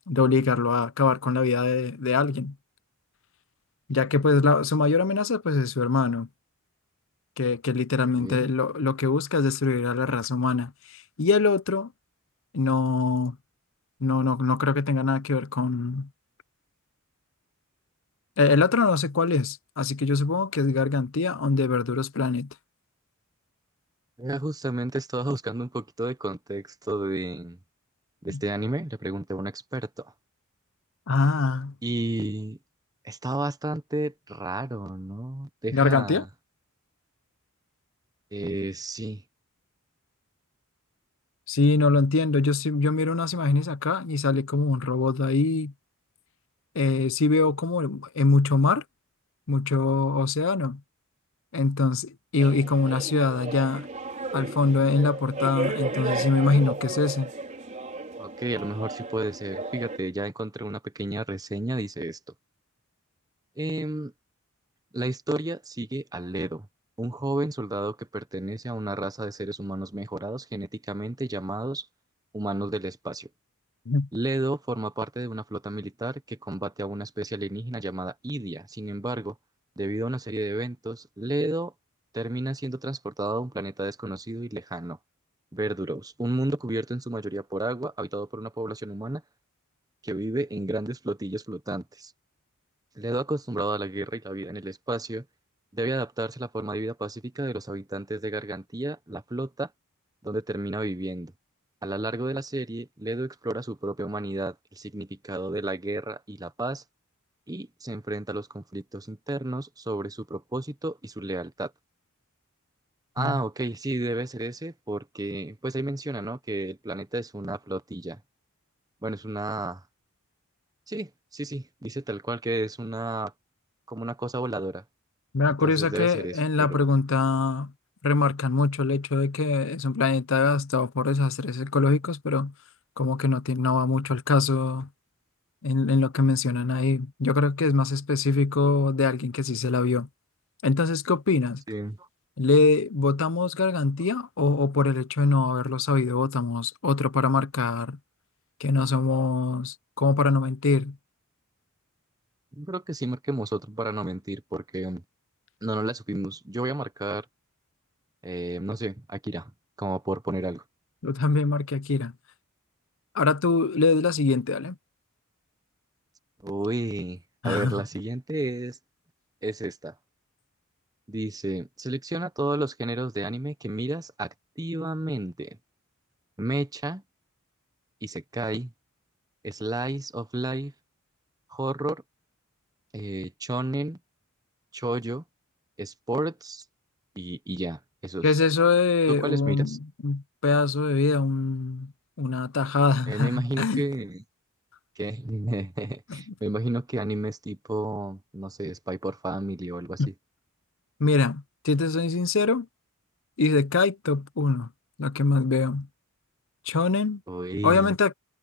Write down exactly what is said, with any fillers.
de obligarlo a acabar con la vida de, de alguien, ya que pues la- su mayor amenaza pues es su hermano, que, que literalmente Sí. lo, lo que busca es destruir a la raza humana. Y el otro no, no, no, no creo que tenga nada que ver con... eh, El otro no sé cuál es, así que yo supongo que es Gargantia on the Verduros Planet. Ya justamente estaba buscando un poquito de contexto de, de este anime, le pregunté a un experto Ah, y está bastante raro, ¿no? ¿Gargantia? Deja, eh, sí, Sí, no lo entiendo. Yo, sí- yo miro unas imágenes acá y sale como un robot ahí. Eh, sí veo como en mucho mar, mucho océano. Entonces, y, y como una ciudad allá al fondo en la portada. Entonces sí me imagino que es ese. ok, a lo mejor sí puede ser. Fíjate, ya encontré una pequeña reseña, dice esto. Em, la historia sigue a Ledo, un joven soldado que pertenece a una raza de seres humanos mejorados genéticamente llamados humanos del espacio. Ujú. Ledo forma parte de una flota militar que combate a una especie alienígena llamada Idia. Sin embargo, debido a una serie de eventos, Ledo termina siendo transportado a un planeta desconocido y lejano, Verduros, un mundo cubierto en su mayoría por agua, habitado por una población humana que vive en grandes flotillas flotantes. Ledo, acostumbrado a la guerra y la vida en el espacio, debe adaptarse a la forma de vida pacífica de los habitantes de Gargantía, la flota, donde termina viviendo. A lo largo de la serie, Ledo explora su propia humanidad, el significado de la guerra y la paz, y se enfrenta a los conflictos internos sobre su propósito y su lealtad. Ah, ok, sí, debe ser ese, porque pues ahí menciona, ¿no? Que el planeta es una flotilla. Bueno, es una... Sí, sí, sí, dice tal cual que es una... como una cosa voladora. Me da Entonces curiosa debe ser que eso, en la pero pregunta remarcan mucho el hecho de que es un planeta devastado por desastres ecológicos, pero como que no, tiene, no va mucho al caso en, en lo que mencionan ahí. Yo creo que es más específico de alguien que sí se la vio. Entonces, ¿qué opinas? sí. ¿Le votamos Gargantía o, o por el hecho de no haberlo sabido votamos otro para marcar que no somos, como para no mentir? Yo creo que sí marquemos otro para no mentir, porque um, no nos la supimos. Yo voy a marcar, eh, no sé, Akira, como por poner algo. Yo también marqué a Kira. Ahora tú lees la siguiente, ¿vale? Uy, a ver, la siguiente es, es esta. Dice, selecciona todos los géneros de anime que miras activamente. Mecha, Isekai, Slice of Life, Horror, eh, Shonen, Shoujo, Sports y, y ya, ¿Qué es esos. eso ¿Tú de cuáles miras? un, un pedazo de vida, un, una tajada? Eh, me imagino que, que me imagino que animes tipo, no sé, Spy por Family o algo así. Mira, si te soy sincero, Isekai top uno, la que más veo. Shonen, Uy, obviamente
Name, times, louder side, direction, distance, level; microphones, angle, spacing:
voice 1, 0.1-2.5 3.9-6.3 7.4-10.7 11.2-11.9 12.5-13.4 14.0-16.1 18.4-22.5 28.3-28.4 31.1-31.7 35.7-36.2 41.5-45.7 46.7-48.8 49.5-50.8 51.5-53.9 54.3-57.3 73.9-74.1 113.2-113.4 125.3-127.7 128.0-132.5 133.0-134.9 135.6-140.1 140.6-141.6 142.4-148.0 148.6-151.0 161.0-162.1 163.1-164.8 167.4-167.8 188.2-191.9 192.2-193.9 200.0-200.1 201.0-202.7 203.4-204.7 205.0-205.9 206.7-207.2 207.6-208.1, left 4 dB, 65° left, 0.7 m, -23 dB
voice 2, 8.1-8.5 24.2-27.6 28.2-30.1 31.8-32.6 33.0-36.3 38.3-39.2 58.2-62.2 63.6-64.1 64.9-66.7 67.0-71.9 72.3-73.3 74.1-79.3 79.8-81.7 82.1-85.0 85.5-89.2 90.0-92.1 93.0-95.2 95.7-99.7 100.2-101.3 101.8-106.8 107.5-111.7 113.2-118.2 119.0-119.8 120.9-123.3 123.9-124.8 125.6-126.9 141.7-142.1 152.6-155.0 155.6-157.2 158.2-159.5 159.8-160.6 166.4-167.2 167.4-168.8 169.4-169.9 171.1-175.6 176.4-177.0 178.0-178.7 179.4-180.7 181.5-182.0 182.9-184.0 184.7-185.2 185.8-186.6 187.2-188.2 189.2-189.8 193.1-194.2 195.0-200.1 207.3-207.9, right 1 dB, 20° right, 1.0 m, -31 dB
sound 1, 52.4-60.0, right 3 dB, 35° right, 4.5 m, -33 dB
head